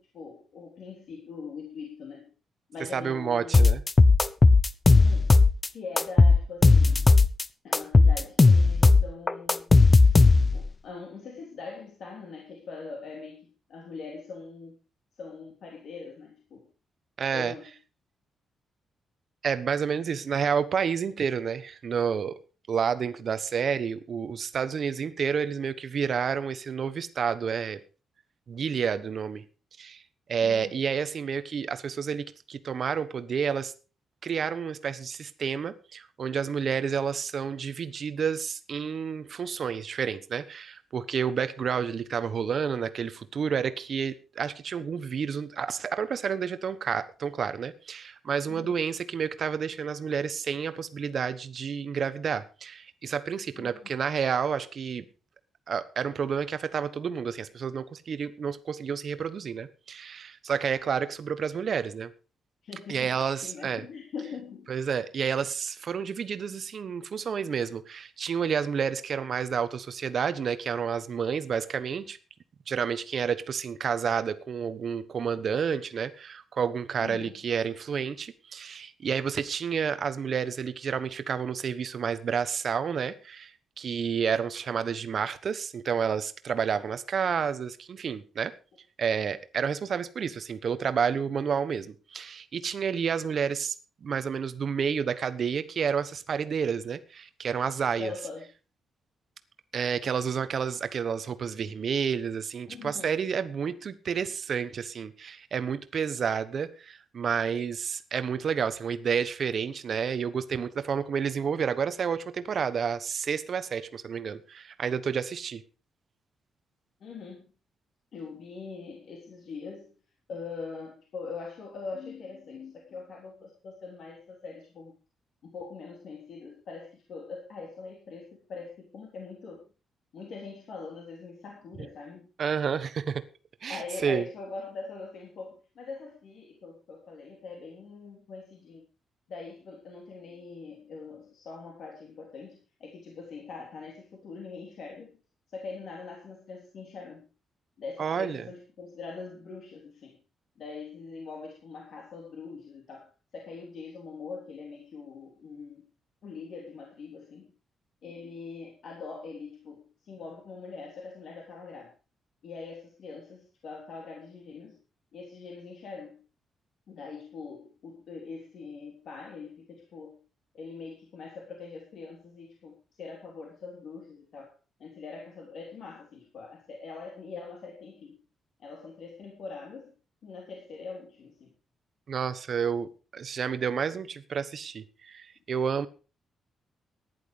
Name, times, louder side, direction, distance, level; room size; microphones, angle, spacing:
voice 1, 0.0-2.3 2.7-3.6 5.0-5.4 5.7-7.2 7.6-9.7 10.5-14.8 15.1-16.7 17.3-17.7 30.4-30.8 48.5-48.8 53.5-53.9 62.6-64.7 77.0-77.4 98.0-98.5 102.7-103.1 117.0-117.5 118.1-119.9 120.3-124.9 125.4-129.6 130.1-132.3 133.7-138.8 139.3-145.2 145.5-147.3 147.8-150.2 150.6-155.9 156.2-157.5 158.0-161.9 162.4-164.8 165.1-166.2 166.9-170.2 170.5-174.5 174.8-178.1 178.6-179.9 180.2-181.5, left 4 dB, 55° left, 3.3 m, -42 dB
voice 2, 2.9-3.8 17.2-17.5 19.4-22.4 22.7-27.8 28.5-29.4 29.8-30.0 30.3-33.7 34.2-55.0 55.7-62.1 62.9-63.8 64.7-72.2 72.7-83.5 83.8-88.5 89.0-93.7 94.0-98.1 99.7-115.6 132.4-133.2 133.6-134.2 148.0-148.4 182.1-185.9, right 7 dB, 40° right, 1.2 m, -30 dB
sound 1, 3.5-5.7 6.0-7.4 7.7-10.7, left 3 dB, 20° left, 0.6 m, -17 dB
15.0 x 11.0 x 5.1 m
wide cardioid pair, 175°, 0 cm